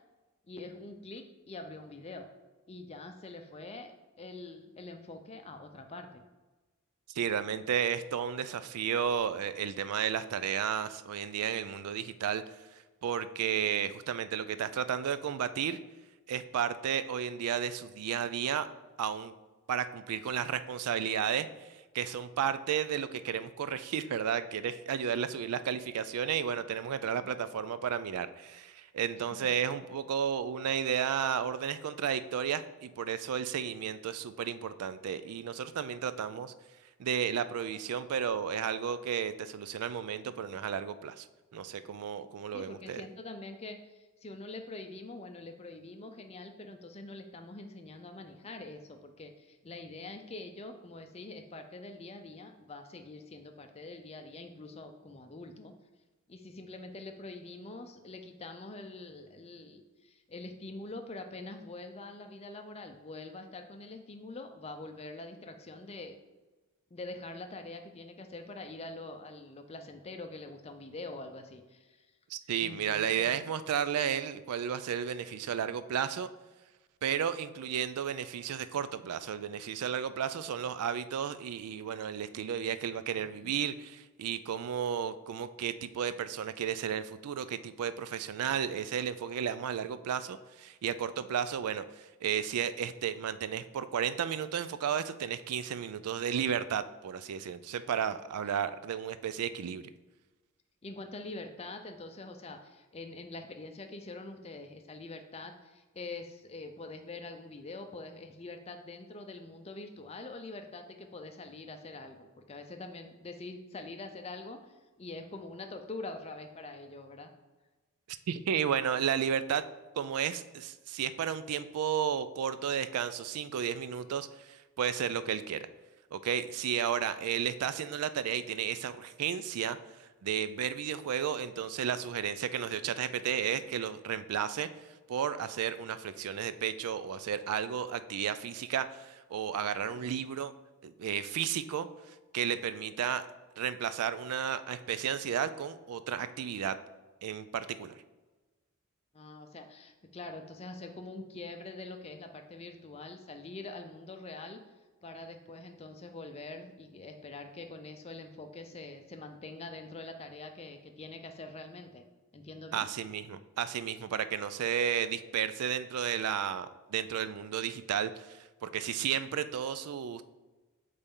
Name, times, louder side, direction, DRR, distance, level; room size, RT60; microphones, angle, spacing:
voice 1, 0.5-2.3 2.7-3.9 4.2-6.2 42.5-55.7 56.3-66.2 66.9-72.1 72.6-73.4 83.4-83.5 100.8-117.3 139.9-140.2 149.1-154.6 155.0-162.0 162.3-162.9, left 2 dB, 25° left, 6 dB, 0.5 m, -45 dB
voice 2, 7.1-12.4 13.0-15.8 16.3-18.7 19.0-19.3 19.7-21.7 21.9-36.5 37.0-41.3 41.5-43.0 72.3-76.3 77.0-99.9 118.1-119.6 120.0-125.7 126.1-129.8 130.2-134.7 135.1-140.5 140.8-141.9 142.3-143.2 143.6-146.7 147.2-147.9 162.7-170.2, right 8 dB, 85° right, 13 dB, 0.4 m, -33 dB
8.2 x 3.3 x 3.7 m, 1.2 s
head